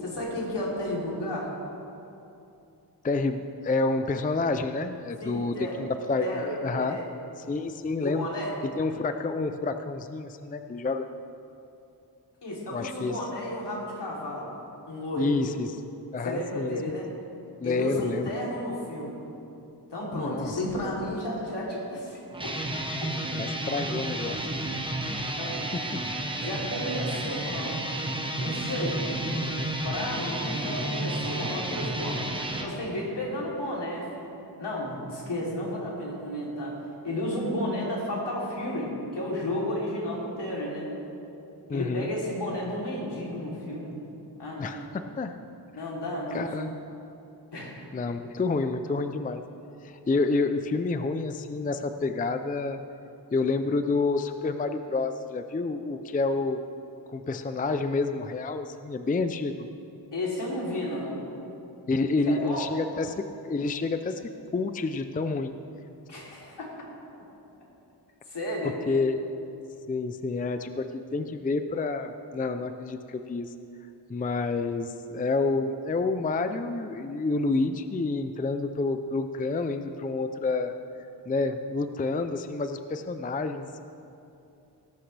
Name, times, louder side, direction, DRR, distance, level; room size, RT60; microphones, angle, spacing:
voice 1, 0.0-1.5 5.2-5.8 6.2-7.0 8.0-8.5 12.4-14.5 14.9-15.3 16.2-17.1 17.6-19.2 19.9-23.1 25.4-25.6 26.4-27.8 28.4-29.2 29.8-32.2 32.6-34.2 34.6-36.8 37.0-40.9 41.7-44.0 44.4-44.8 45.7-46.6 47.5-47.7 60.1-61.2 62.3-62.7 66.1-66.7 68.3-68.8, left 1 dB, 75° left, -4 dB, 3.2 m, -32 dB
voice 2, 3.0-7.0 7.4-8.3 8.8-11.1 12.7-13.2 15.2-15.8 16.1-17.0 17.6-18.3 20.1-20.6 23.3-24.4 25.7-26.0 41.7-42.1 44.6-45.4 46.3-46.8 47.9-49.4 49.8-52.8 53.3-56.6 57.1-59.7 61.9-64.2 64.5-65.5 68.9-69.3 69.9-73.5 74.1-80.7 81.3-83.8, left 3 dB, 20° left, 9 dB, 0.4 m, -29 dB
sound 1, 22.3-32.7, right 1 dB, 10° right, 1.0 m, -31 dB
18.0 x 12.0 x 3.3 m, 2.8 s
wide cardioid pair, 110°, 42 cm